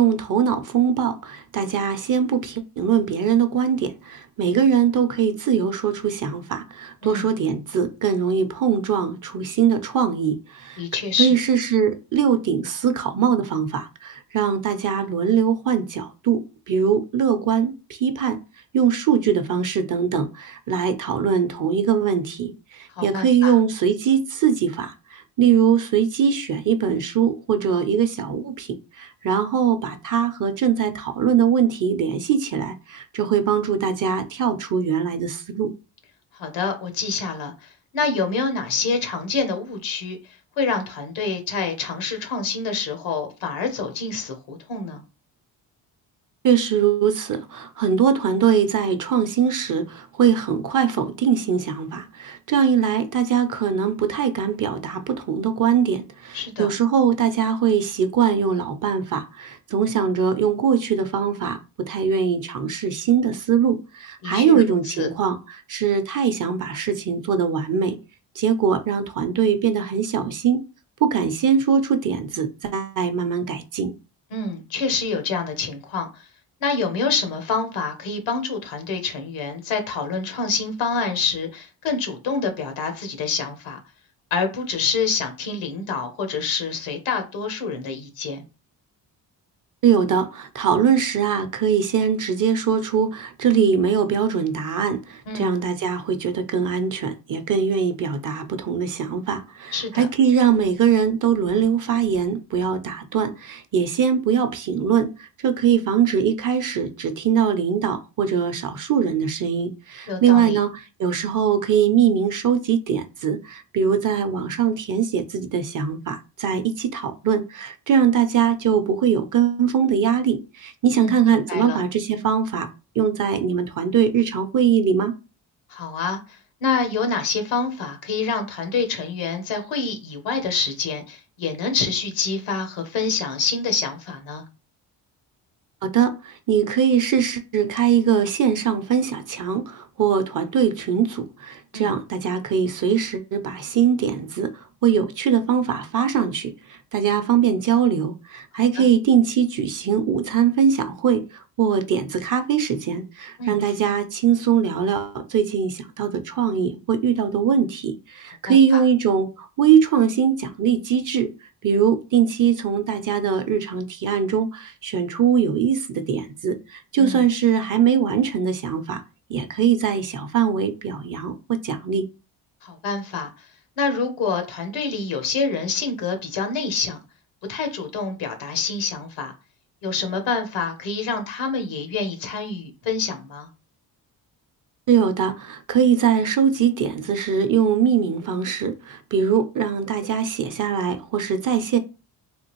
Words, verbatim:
用头脑风暴，大家先不评论别人的观点，每个人都可以自由说出想法，多说点字更容易碰撞出新的创意。的确可以是。试试六顶思考帽的方法，让大家轮流换角度，比如乐观、批判、用数据的方式等等，来讨论同一个问题。好也可以办法。用随机刺激法，例如随机选一本书或者一个小物品，然后把它和正在讨论的问题联系起来，这会帮助大家跳出原来的思路。好的，我记下了。那有没有哪些常见的误区会让团队在尝试创新的时候反而走进死胡同呢？确实如此，很多团队在创新时会很快否定新想法，这样一来，大家可能不太敢表达不同的观点。有是的。时候，大家会习惯用老办法，总想着用过去的方法，不太愿意尝试新的思路。的确还有一种情如此。况是太想把事情做得完美，结果让团队变得很小心，不敢先说出点子，再慢慢改进。嗯，确实有这样的情况。那有没有什么方法可以帮助团队成员在讨论创新方案时更主动地表达自己的想法，而不只是想听领导或者是随大多数人的意见？是有的，讨论时啊，可以先直接说出这里没有标准答案，这样嗯，大家会觉得更安全，也更愿意表达不同的想法。还是的。可以让每个人都轮流发言，不要打断，也先不要评论，这可以防止一开始只听到领导或者少数人的声音。有道理。另外呢，有时候可以匿名收集点子，比如在网上填写自己的想法，再一起讨论，这样大家就不会有跟风的压力。你想嗯，看看怎明白了。么把这些方法用在你们团队日常会议里吗？好啊，那有哪些方法可以让团队成员在会议以外的时间也能持续激发和分享新的想法呢？好的，你可以试试开一个线上分享墙或团队群组，这嗯，样大家可以随时把新点子或有趣的方法发上去，大家方便交流。还可好的。以定期举行午餐分享会或点子咖啡时间，让嗯，大家轻松聊聊最近想到的创意或遇到的问题。好可以用办法。一种微创新奖励机制，比如定期从大家的日常提案中选出有意思的点子，就算嗯。是还没完成的想法，也可以在小范围表扬或奖励。好办法。那如果团队里有些人性格比较内向，不太主动表达新想法，有什么办法可以让他们也愿意参与分享吗？是有的，可以在收集点子时用匿名方式，比如让大家写下来，或是在线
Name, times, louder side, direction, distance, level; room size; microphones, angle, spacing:
voice 1, 0.0-10.8 11.2-16.4 16.7-18.4 18.7-35.7 46.4-68.0 68.4-70.6 71.0-73.9 89.8-110.7 111.0-122.7 123.0-125.1 135.8-161.3 161.6-169.0 169.3-172.1 184.9-191.8, right 8 dB, 45° right, 0.6 m, -21 dB
voice 2, 10.8-11.3 23.0-23.5 36.3-45.0 56.3-56.7 64.2-65.1 74.3-76.2 76.6-83.8 84.3-88.4 95.3-95.5 99.7-100.1 110.1-110.6 120.9-121.8 125.7-134.5 141.7-141.9 148.6-148.9 153.4-153.6 158.4-158.8 167.0-167.2 172.6-173.5 173.8-177.0 177.5-179.3 179.8-183.5, left 4 dB, 85° left, 1.0 m, -27 dB
3.5 x 2.4 x 3.0 m
supercardioid pair, 60°, 45 cm